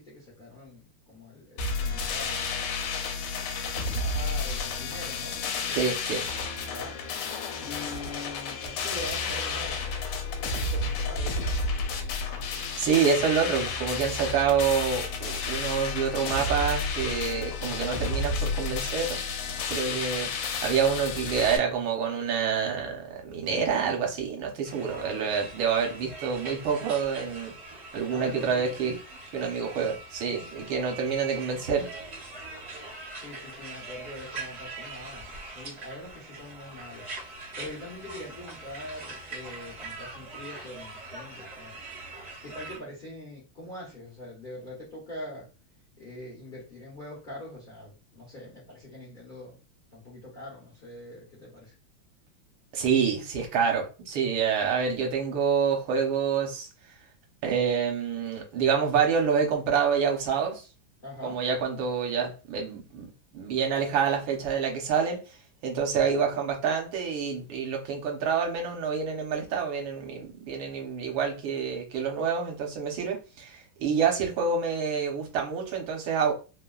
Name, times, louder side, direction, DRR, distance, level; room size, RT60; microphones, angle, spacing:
voice 1, 0.0-2.6 3.9-5.9 6.6-6.9 7.6-11.5 12.3-12.7 24.8-25.3 28.1-28.5 28.8-29.0 33.1-35.3 35.5-37.1 37.4-41.8 42.4-45.5 46.0-49.6 49.9-51.7 61.0-61.4, left 1 dB, 50° left, -5 dB, 0.6 m, -43 dB
sound 1, 1.6-21.6, left 4 dB, 85° left, 1.5 m, -31 dB
voice 2, 5.7-6.2 12.8-19.2 19.7-27.5 27.9-29.0 29.3-31.9 52.7-56.7 57.4-60.6 61.2-63.1 63.3-65.2 65.6-76.3, right 6 dB, 70° right, 1 dB, 1.5 m, -27 dB
sound 2, 24.6-42.8, right 3 dB, 55° right, 0.7 m, -42 dB
3.5 x 2.2 x 2.3 m, 0.32 s
omnidirectional pair, 2.3 m